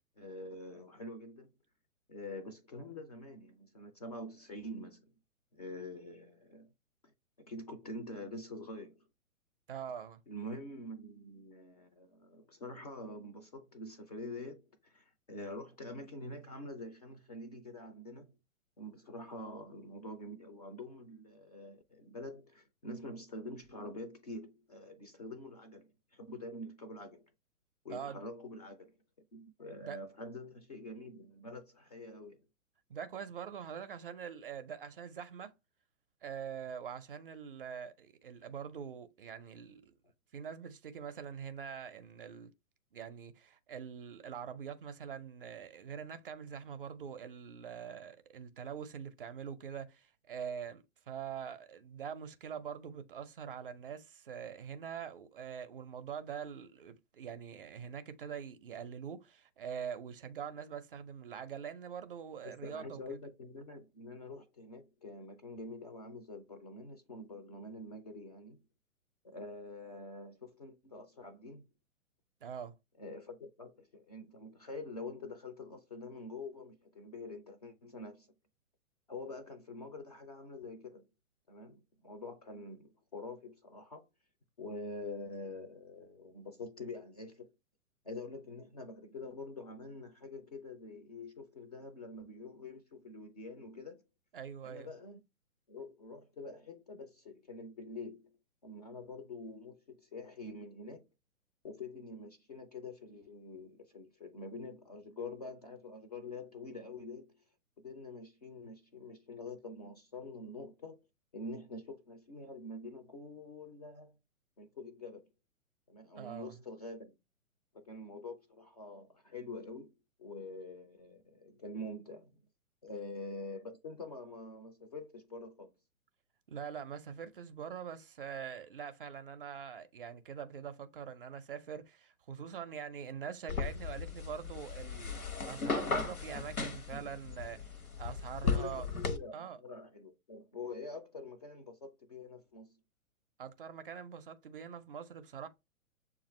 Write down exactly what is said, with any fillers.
آه وحلوة جدا. آه بس الكلام ده زمان، يعني سنة سبعة وتسعين مثلا. آه أكيد كنت أنت لسه صغير. اه. المهم، آه بصراحة انبسطت بالسفرية ديت. آه رحت أماكن هناك عاملة زي خان الخليلي كده عندنا. كان بصراحة الموضوع جميل أوي عندهم. ال- آه، البلد الناس ما بتستخدمش عربيات كتير، آه بيستخدموا العجل، يحبوا دايما يركبوا العجل اه. ويتحركوا بالعجل. آه، ده في حد ذاتها شيء جميل، يعني بلد صحية أوي يعني. ده كويس برضه حضرتك عشان ال... آه، ده عشان الزحمة. آه وعشان ال... ال... برضه يعني ال... في ناس بتشتكي مثلا هنا ان ال... يعني ال... العربيات مثلا، آه، غير انها بتعمل زحمة برضه ال... آه، التلوث اللي بتعمله كده. آه فده مشكلة برضه بتأثر على الناس آه هنا. آه والموضوع ده ال- يعني هناك ابتدى يقللوه، آه ويشجعوا الناس بقى تستخدم العجل لأن برضه بس أنا رياضة عايز أقول وكده. لك إن أنا إن أنا رحت هناك مكان جميل أوي عامل زي البرلمان، اسمه البرلمان المجري يعني. آه شفت أنت قصر عابدين؟ اه. آه فاكر قصر- أنت متخيل لو أنت دخلت القصر ده من جوه مش هتنبهر، أنت هتنسى نفسك. هو بقى كان في المجرى ده حاجة عاملة زي كده. تمام، الموضوع كان خرافي بصراحة. و- وانبسطت بيه على الآخر. عايز أقول لك إن إحنا بعد كده برضو عملنا حاجة كده زي إيه، شفت في دهب لما بيروحوا يمشوا في الوديان وكده. ايوه أنا ايوه. بقى ر- رحت بقى حتة بس كانت بالليل. كان معانا برضو مرشد سياحي من هناك، وفضل يمشينا كده في ال... في, ال... في ما بين الأشجار بقى. أنت عارف الأشجار اللي هي الطويلة أوي ديت. فضلنا ماشيين ماشيين ماشيين لغاية لما وصلنا النقطة إن إحنا شفنا فيها المدينة كلها من فوق الجبل. تمام، أو من اه. وسط الغابة. فكان الموضوع بصراحة حلو أوي وكان ممتع. آه بس أنت ما ما ما سافرتش بره خالص. لا لا، ما سافرتش بره، بس آه، لا فعلا انا يعني كده ابتدي افكر ان انا اسافر. خصوصا يعني الناس شجعتني وقالت لي برضو الاسعار بره في اماكن فعلا آه، اسعارها. اه. بصراحة حلو. طب هو إيه أكتر مكان انبسطت بيه هنا في مصر؟ اكتر مكان انبسطت بيه هنا في مصر بصراحة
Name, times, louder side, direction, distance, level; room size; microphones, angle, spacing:
voice 1, 0.2-1.5 2.1-5.0 5.5-6.7 7.0-7.1 7.4-9.1 10.3-18.3 18.8-27.2 27.8-28.9 29.3-32.5 62.4-68.6 69.2-71.7 73.0-78.3 79.1-81.1 81.5-84.1 84.6-87.5 88.0-94.0 94.6-95.2 95.7-98.3 98.6-101.1 101.6-107.3 107.8-111.1 111.3-114.1 114.6-115.3 115.9-117.1 117.7-119.9 120.2-122.4 122.8-125.7 138.4-142.7, left 2 dB, 30° left, 0.4 m, -46 dB
voice 2, 9.7-10.2 27.9-28.2 29.8-30.0 32.9-35.5 36.2-39.9 40.3-42.5 42.9-63.0 72.4-72.7 94.3-94.9 116.1-116.5 126.5-138.9 139.3-139.6 143.4-145.5, right 7 dB, 40° right, 0.5 m, -44 dB
sound 1, 133.5-139.2, left 4 dB, 85° left, 0.9 m, -36 dB
6.8 x 2.4 x 3.1 m
figure-of-eight pair, 120°, 43 cm